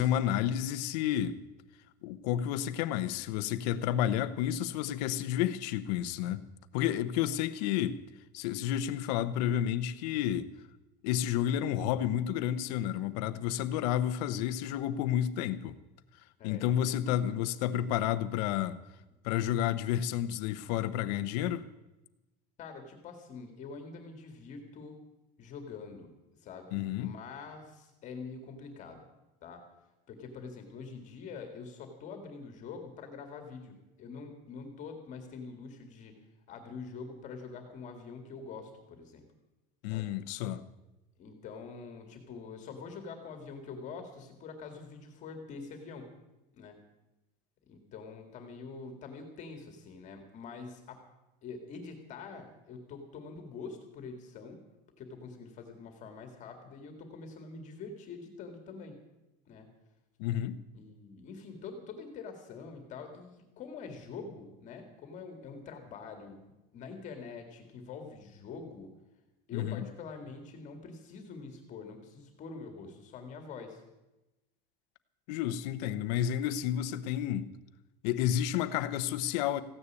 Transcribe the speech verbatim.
uma análise se qual que você quer mais, se você quer trabalhar com isso ou se você quer se divertir com isso, né? Porque, porque eu sei que você você já tinha me falado previamente que esse jogo ele era um hobby muito grande seu, né? Era uma parada que você adorava fazer e você jogou por muito tempo. Então É. você tá, você tá preparado para para jogar a diversão disso daí fora para ganhar dinheiro? Cara, tipo assim, eu ainda me divirto jogando, sabe? Uhum. Mas é meio complicado, tá? Porque, por exemplo, hoje em dia eu só tô abrindo o jogo para gravar vídeo. Eu não, não tô mais tendo o luxo de abrir o jogo para jogar com um avião que eu gosto, por exemplo, sabe? Hum, só. Então, tipo, eu só vou jogar com o avião que eu gosto se por acaso o vídeo for desse avião, né? Então tá meio, tá meio tenso assim, né? Mas a- e- editar, eu tô tomando gosto por edição, porque eu tô conseguindo fazer de uma forma mais rápida e eu tô começando a me divertir editando também, né? Uhum. E, enfim, todo- toda a interação e tal. E como é jogo, né? Como é um, é um trabalho na internet que envolve jogo, eu Uhum. particularmente não preciso me expor, não preciso expor o meu rosto, só a minha voz. Justo, entendo. Mas ainda assim você tem. e- Existe uma carga social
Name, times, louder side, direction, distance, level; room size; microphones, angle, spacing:
voice 1, 0.0-1.4 2.0-6.4 6.7-8.0 8.3-10.5 11.0-15.8 16.4-18.8 19.2-21.7 26.7-27.1 39.8-40.6 60.2-60.6 69.5-69.9 75.3-77.5 78.0-79.6, left 11 dB, 80° left, 0.9 m, -31 dB
voice 2, 16.4-16.9 22.6-25.0 25.4-26.1 26.4-29.0 29.4-29.6 30.1-36.1 36.5-39.3 39.9-40.1 41.2-46.1 46.5-46.8 47.7-51.0 51.4-54.6 55.0-59.0 59.5-59.7 60.7-68.9 69.5-73.8, left 4 dB, 35° left, 2.1 m, -45 dB
15.5 x 9.8 x 8.4 m
cardioid pair, 165°, 20 cm